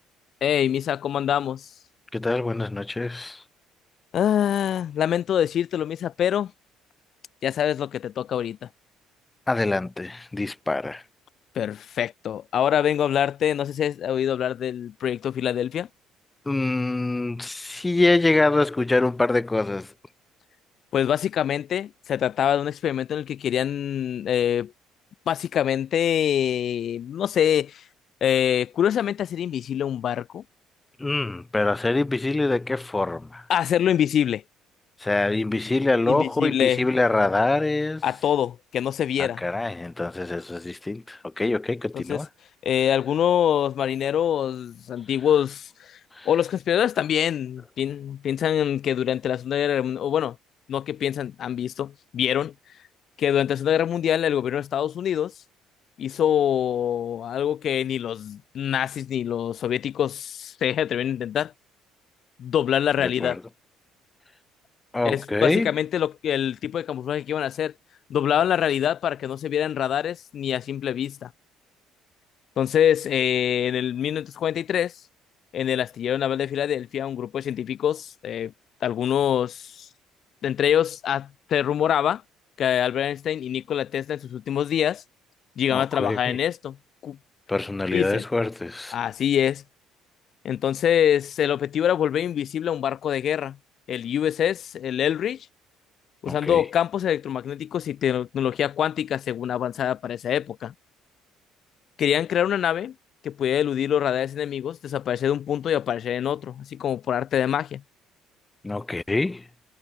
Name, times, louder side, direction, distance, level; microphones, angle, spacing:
voice 1, 0.4-1.7 4.1-6.5 7.4-8.7 11.5-15.9 20.9-24.7 25.3-27.8 28.2-30.4 33.5-34.4 36.1-36.9 38.0-39.4 41.9-42.2 42.6-46.0 46.2-50.4 50.7-52.5 53.2-55.3 56.0-61.5 62.4-63.4 65.0-67.7 68.1-71.3 72.6-74.9 75.5-78.5 78.8-79.9 80.4-82.2 82.6-85.0 85.6-86.8 87.0-87.2 87.9-88.2 88.9-89.6 90.4-93.6 93.9-95.5 96.2-100.7 102.0-102.9 103.2-107.8, left 9 dB, 55° left, 1.2 m, -25 dB
voice 2, 2.1-3.4 9.5-11.0 16.5-19.9 31.0-33.5 35.0-38.0 39.2-42.3 46.1-46.3 63.0-63.4 64.9-65.7 85.7-86.4 87.5-89.0 96.3-96.7 108.6-109.5, left 2 dB, 15° left, 0.8 m, -25 dB
cardioid pair, 105°, 0 cm